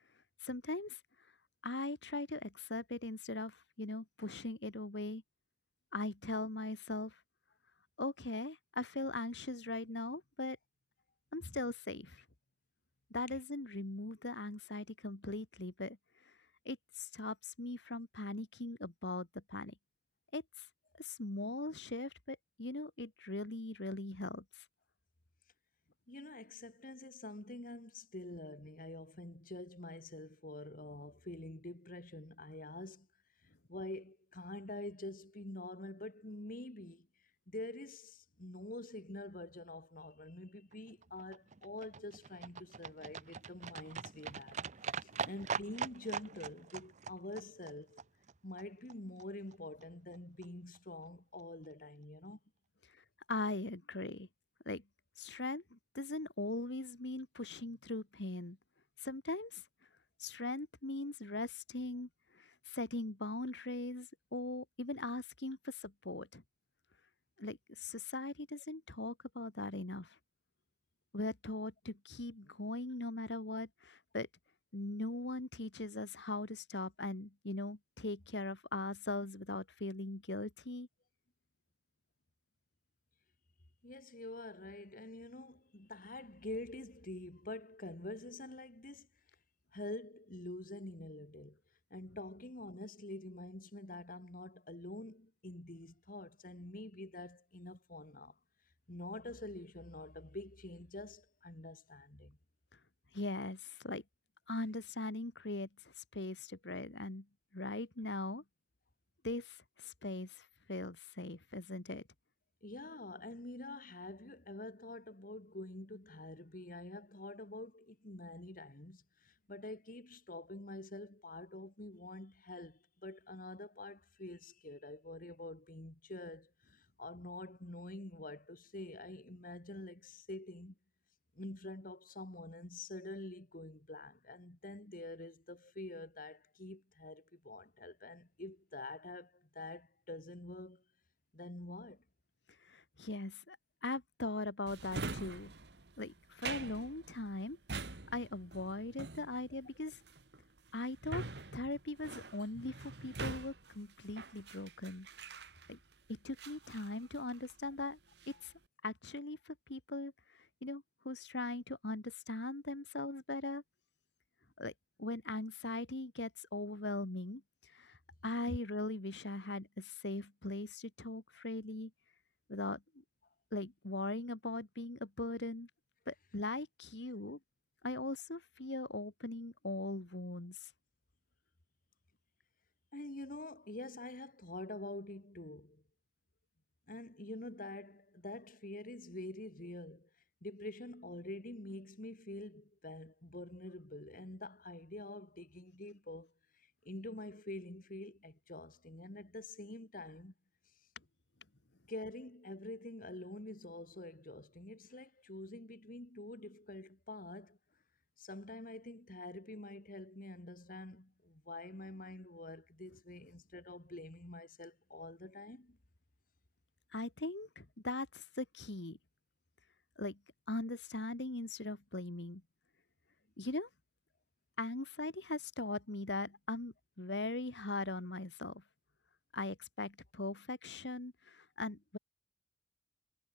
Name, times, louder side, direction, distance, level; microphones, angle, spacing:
voice 1, 0.4-1.0 1.6-5.2 5.9-7.2 8.0-10.6 11.3-12.2 13.1-16.0 16.2-16.4 16.6-19.7 20.3-20.7 21.0-24.6 45.1-45.3 52.9-53.0 53.3-54.3 54.6-54.8 55.2-58.6 59.0-59.6 60.2-62.1 62.3-66.4 67.4-70.2 71.1-74.3 74.7-80.9 103.1-104.0 104.5-107.2 107.5-108.4 109.2-112.0 142.6-143.6 143.8-145.5 146.0-150.0 150.7-151.2 151.5-155.1 155.7-155.8 156.1-158.0 158.4-158.5 158.8-163.6 164.6-164.7 165.0-171.9 172.5-172.8 173.5-175.7 176.1-177.4 177.8-180.7 216.9-219.0 220.0-220.2 220.5-222.4 223.4-223.7 224.6-228.6 229.3-232.0, left 2 dB, 85° left, 1.7 m, -40 dB
voice 2, 26.1-33.1 33.7-37.1 37.5-44.6 45.0-48.1 48.4-52.4 83.8-89.1 89.7-91.6 91.9-98.3 98.9-102.4 112.6-130.7 131.4-140.8 141.3-142.0 158.3-158.4 168.5-168.6 182.9-185.8 186.9-190.1 190.4-196.3 196.8-200.3 201.9-207.6 208.2-215.8, left 2 dB, 50° left, 2.2 m, -47 dB
Livestock farm animals working animals, 40.7-48.9 49.2-49.3 49.5-49.6 49.8-49.9 50.1-50.2 50.4-50.5 50.8-50.9 51.1-51.2 51.4-51.5, right 5 dB, 45° right, 0.8 m, -43 dB
Drawer open or close, 144.7-155.9 156.4-157.7 158.0-158.5, right 3 dB, 70° right, 2.0 m, -45 dB
head